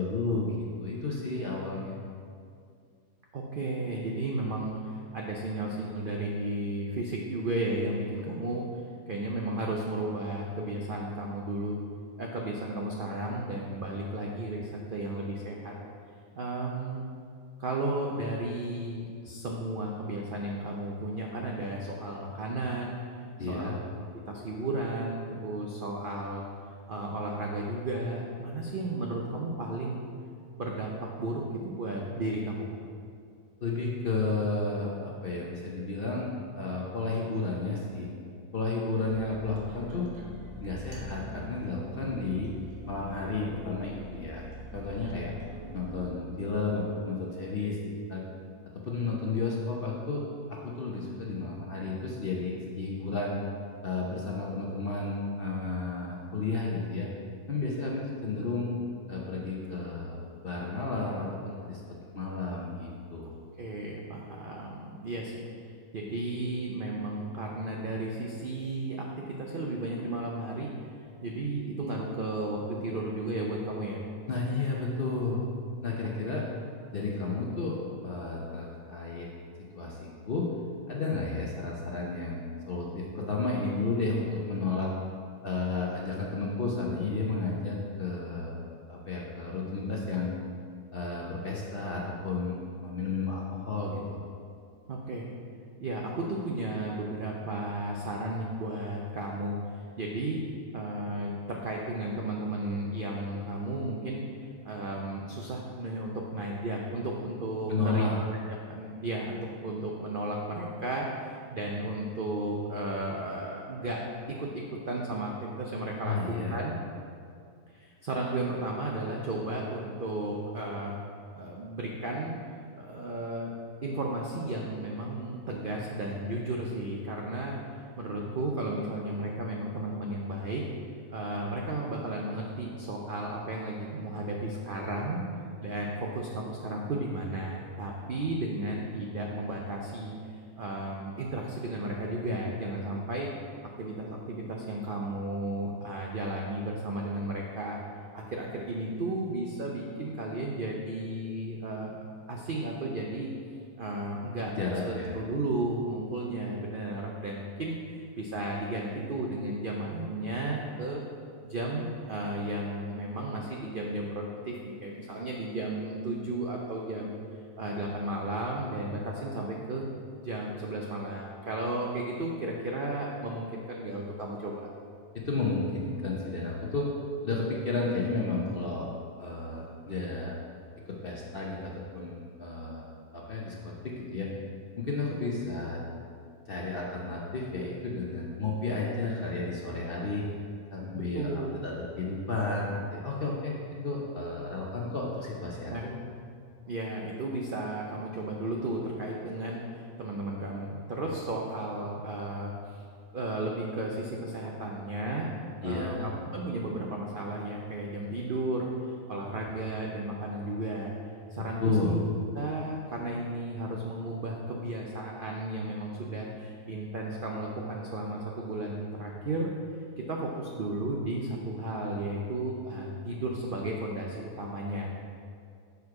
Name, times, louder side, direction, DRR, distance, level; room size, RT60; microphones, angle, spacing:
voice 1, 0.0-2.0 23.4-23.8 33.6-36.3 36.6-38.1 38.5-40.1 40.6-42.5 42.9-44.5 44.7-45.3 45.7-48.2 48.8-50.2 50.5-53.3 53.8-57.1 57.5-58.8 59.1-60.2 60.4-61.8 62.1-63.2 74.3-75.4 75.8-76.4 76.9-77.8 78.0-79.3 79.7-80.5 80.9-84.9 85.4-88.6 88.9-90.3 90.9-94.2 107.7-108.2 116.0-116.6 154.6-155.1 175.1-176.9 177.2-178.9 179.2-180.4 180.9-182.8 183.1-184.3 184.8-185.8 186.5-190.3 190.7-193.5 193.8-195.9 205.6-206.1 211.6-212.0, left 3 dB, 50° left, -3 dB, 0.7 m, -32 dB
voice 2, 3.3-11.8 12.2-15.7 16.4-17.0 17.6-23.0 23.5-23.8 24.3-26.4 26.9-30.0 30.6-32.7 63.2-70.7 71.2-74.0 94.9-95.3 95.8-100.5 100.7-108.1 108.7-114.0 114.4-116.8 117.7-121.0 121.3-122.4 122.8-123.5 123.8-130.6 131.1-135.2 135.6-140.1 140.6-143.3 143.8-147.8 148.1-151.9 152.3-153.3 153.8-154.5 154.8-161.0 161.4-167.1 167.6-169.9 170.2-174.7 190.9-191.7 195.7-195.9 196.7-202.8 203.1-205.3 205.6-208.7 209.1-210.9 211.3-212.0 212.3-219.5 220.0-224.9, right 2 dB, 65° right, -1 dB, 0.5 m, -34 dB
sound 1, 39.0-46.1, equal, 90° right, 1.6 m, -44 dB
6.6 x 4.6 x 4.7 m, 2.3 s
omnidirectional pair, 1.7 m